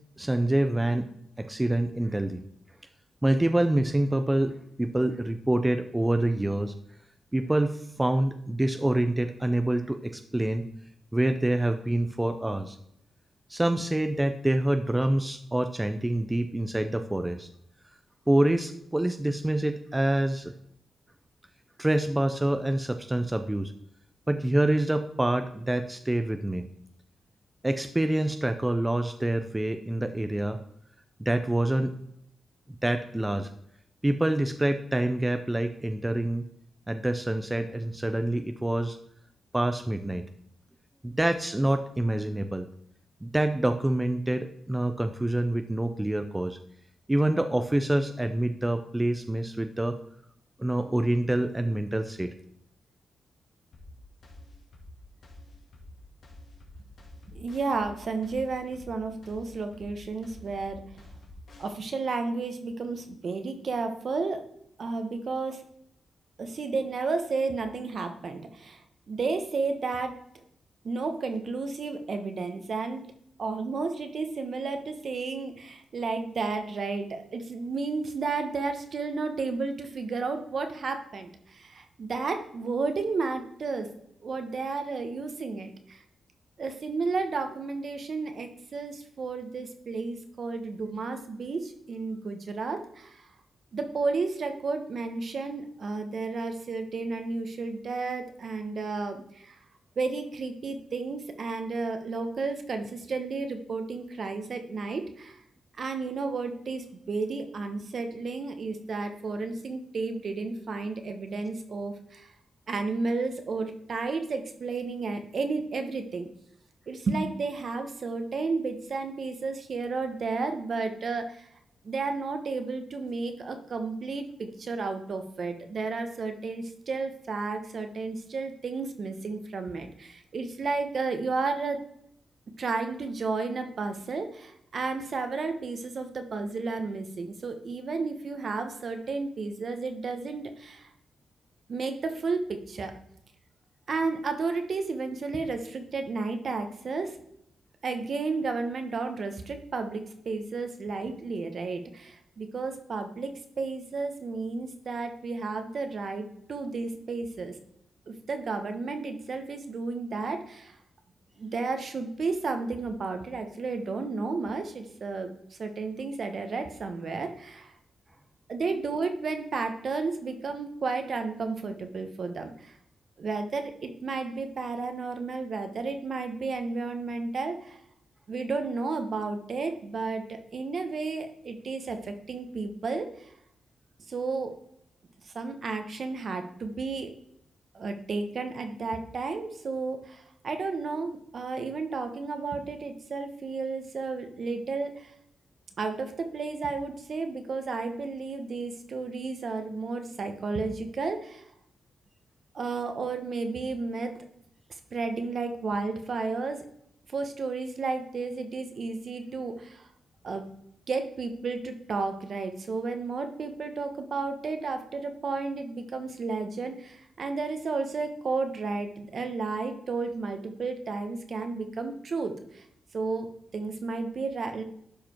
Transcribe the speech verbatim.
Sanjay van accident in Delhi. Multiple missing people, people reported over the years. People found disoriented, unable to explain where they have been for hours. Some said that they heard drums or chanting deep inside the forest. Police, police dismiss it as trespasser and substance abuse. But here is the part that stayed with me. Experienced tracker lost their way in the area that wasn't that large. People describe time gap like entering at the sunset and suddenly it was past midnight. That's not imaginable. That documented uh, confusion with no clear cause. Even the officers admit the place messed with the you know, oriental and mental state. Yeah, Sanjay Van is one of those locations where official language becomes very careful uh, because see they never say nothing happened. They say that no conclusive evidence, and almost it is similar to saying like that, right? It means that they are still not able to figure out what happened. That wording matters, what they are uh, using it. A similar documentation exists for this place called Dumas Beach in Gujarat. The police record mention uh, there are certain unusual death and uh, very creepy things, and uh, locals consistently reporting cries at night. And you know what is very unsettling is that forensic tape didn't find evidence of animals or tides explaining and any everything. It's like they have certain bits and pieces here or there, but uh, they are not able to make a complete picture out of it. There are certain still facts, certain still things missing from it. It's like uh, you are uh, trying to join a puzzle and several pieces of the puzzle are missing. So even if you have certain pieces, it doesn't make the full picture. And authorities eventually restricted night access. Again, government don't restrict public spaces lightly, right? Because public spaces means that we have the right to these spaces. If the government itself is doing that, there should be something about it. Actually, I don't know much. It's uh, certain things that I read somewhere. They do it when patterns become quite uncomfortable for them, whether it might be paranormal, whether it might be environmental, we don't know about it, but in a way it is affecting people. So some action had to be uh, taken at that time. So I don't know, uh, even talking about it itself feels a little out of the place, I would say, because I believe these stories are more psychological, uh, or maybe myth spreading like wildfires. For stories like this, it is easy to uh, get people to talk, right? So when more people talk about it, after a point, it becomes legend. And there is also a quote, right? A lie told multiple times can become truth. So things might be right,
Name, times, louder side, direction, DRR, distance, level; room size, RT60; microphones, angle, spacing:
voice 1, 0.2-1.1 1.4-2.4 3.2-6.7 7.3-10.7 11.1-12.8 13.5-17.5 18.3-20.5 21.8-23.7 24.3-26.6 27.6-30.6 31.2-31.9 32.8-33.5 34.0-36.5 36.9-39.0 39.5-40.2 41.0-42.7 43.2-46.6 47.1-50.0 50.6-52.3, right 1 dB, 10° right, 7 dB, 0.6 m, -26 dB
sound 1, 53.7-61.7, left 1 dB, 60° left, 2.6 m, -49 dB
voice 2, 57.3-61.0 61.6-64.4 64.8-65.6 66.4-68.8 69.1-70.2 70.8-73.0 73.4-83.9 84.2-86.0 86.6-93.3 93.7-99.6 100.0-105.4 105.8-112.3 112.7-116.3 116.9-121.5 121.8-131.8 132.6-140.9 141.7-142.9 143.9-147.2 147.8-157.5 158.1-160.8 161.4-165.3 165.6-167.7 168.5-172.7 173.2-177.8 178.3-183.1 184.1-184.5 185.3-187.1 187.7-195.1 195.8-201.4 202.5-204.2 204.9-206.7 207.1-209.9 210.2-210.6 210.9-222.6 222.9-223.3 223.5-224.6, right 4 dB, 55° right, 7 dB, 1.2 m, -32 dB
12.0 x 5.0 x 4.5 m, 0.71 s
cardioid pair, 95°, 0 cm